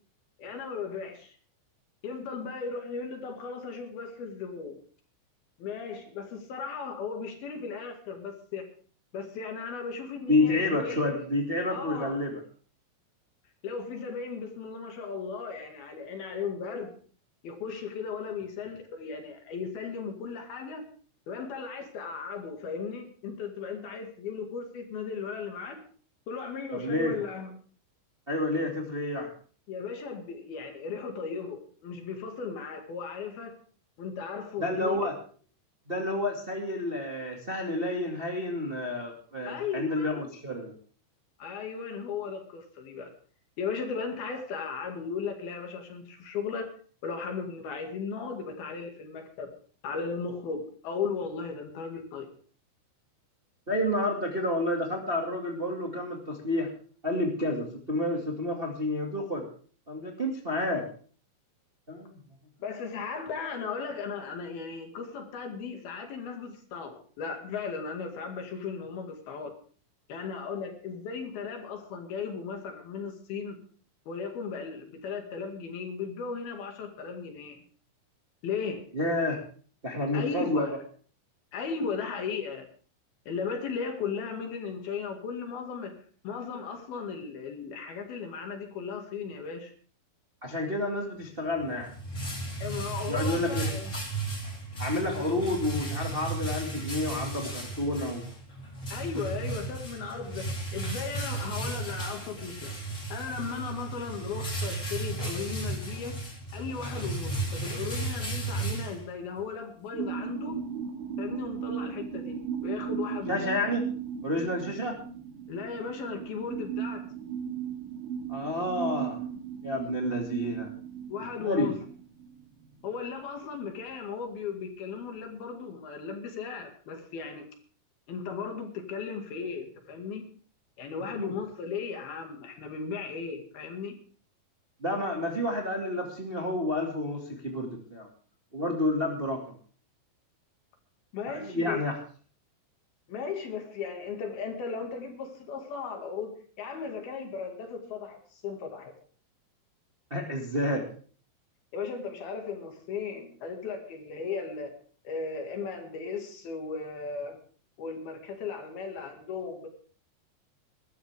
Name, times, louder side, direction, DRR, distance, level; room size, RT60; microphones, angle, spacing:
voice 1, 0.4-1.3 2.0-4.8 5.6-8.6 9.1-11.2 11.7-12.2 13.6-16.9 17.4-20.9 21.3-25.8 26.3-27.5 29.7-33.6 34.0-35.0 39.4-40.3 41.4-43.1 43.6-46.7 47.0-49.5 49.8-52.3 62.6-69.5 70.1-73.6 74.1-77.6 78.4-78.9 80.1-80.8 81.5-82.6 83.3-85.9 86.2-89.7 92.6-94.0 95.2-95.3 98.9-102.7 103.1-106.2 106.5-110.6 111.2-112.4 112.6-113.7 115.5-117.0 121.1-121.7 122.8-127.5 128.1-130.2 130.8-133.9 141.1-141.8 143.1-148.9 151.7-154.7 155.1-157.4 157.8-159.7, left 5 dB, 60° left, 4 dB, 3.7 m, -36 dB
voice 2, 10.3-12.4 26.7-27.2 28.3-29.3 34.6-35.1 35.9-40.7 53.7-56.7 57.0-59.5 59.9-60.9 61.9-62.2 78.9-79.4 79.8-80.7 90.4-91.9 93.1-93.7 94.8-98.3 113.3-113.9 114.2-115.0 118.3-119.2 119.6-120.7 121.4-121.7 131.2-131.3 134.8-138.1 138.5-139.5 141.2-142.0 150.1-150.9, left 1 dB, 35° right, 0 dB, 0.9 m, -29 dB
sound 1, 91.5-109.4, right 2 dB, 20° left, 3.2 m, -34 dB
sound 2, 109.9-123.0 123.3-123.4, right 8 dB, 70° right, 4.1 m, -37 dB
21.0 x 13.0 x 3.6 m, 0.43 s
omnidirectional pair, 5.3 m